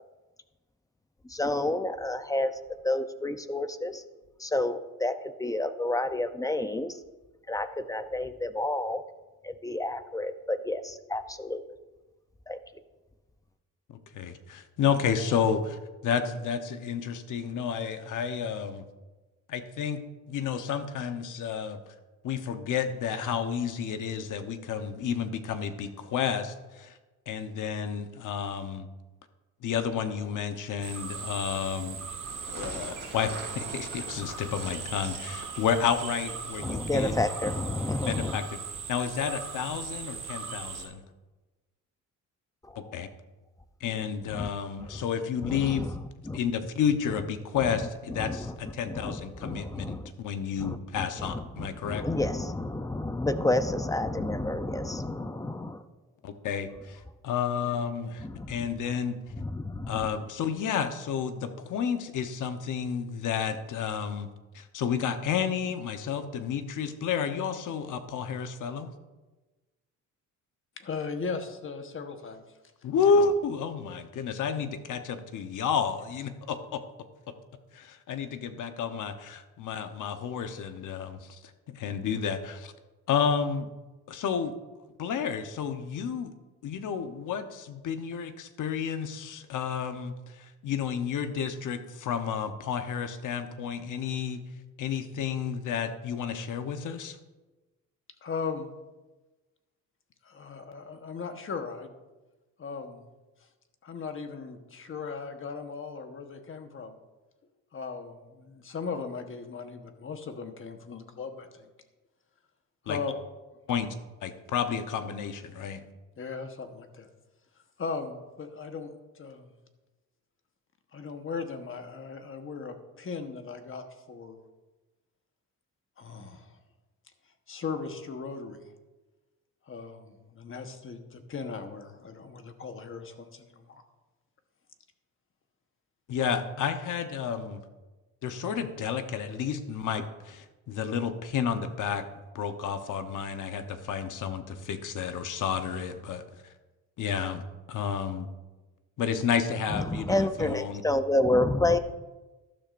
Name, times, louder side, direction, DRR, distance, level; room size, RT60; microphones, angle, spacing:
voice 1, 1.2-2.6 2.8-4.0 4.4-7.0 7.5-9.0 9.4-11.6 12.5-12.6 36.6-38.4 42.6-42.9 44.3-44.5 44.9-45.0 45.4-46.0 46.2-46.4 47.1-47.2 47.6-47.8 48.1-50.1 50.6-55.8 58.2-58.7 59.3-60.1 149.7-151.8, left 2 dB, 10° left, 10 dB, 0.6 m, -30 dB
voice 2, 14.1-18.8 19.5-20.0 20.3-21.8 22.2-26.9 27.3-28.9 29.6-32.1 32.5-37.1 38.1-38.4 38.9-41.0 42.8-43.1 43.8-45.9 46.3-52.0 56.2-59.2 59.9-64.3 64.5-68.9 72.8-76.8 77.7-81.4 81.7-82.7 83.1-83.7 84.1-84.5 85.0-86.3 86.6-94.4 94.8-97.2 112.9-113.0 113.7-114.0 114.2-115.8 136.1-137.6 138.2-142.0 142.3-146.2 147.0-148.3 149.0-150.8, left 7 dB, 65° left, 8 dB, 1.0 m, -31 dB
sound 1, 30.8-40.9, right 6 dB, 55° right, 3.0 m, -39 dB
sound 2, 31.6-36.6, right 3 dB, 30° right, 3.2 m, -44 dB
voice 3, 70.8-72.4 98.2-98.7 100.2-101.9 102.6-103.0 103.8-107.0 107.7-111.7 112.8-113.1 116.2-117.1 117.8-119.5 120.9-124.4 126.0-126.6 127.5-128.7 129.7-133.8, left 5 dB, 40° left, 6 dB, 1.2 m, -38 dB
12.5 x 12.0 x 2.6 m, 1.2 s
cardioid pair, 105°, 33 cm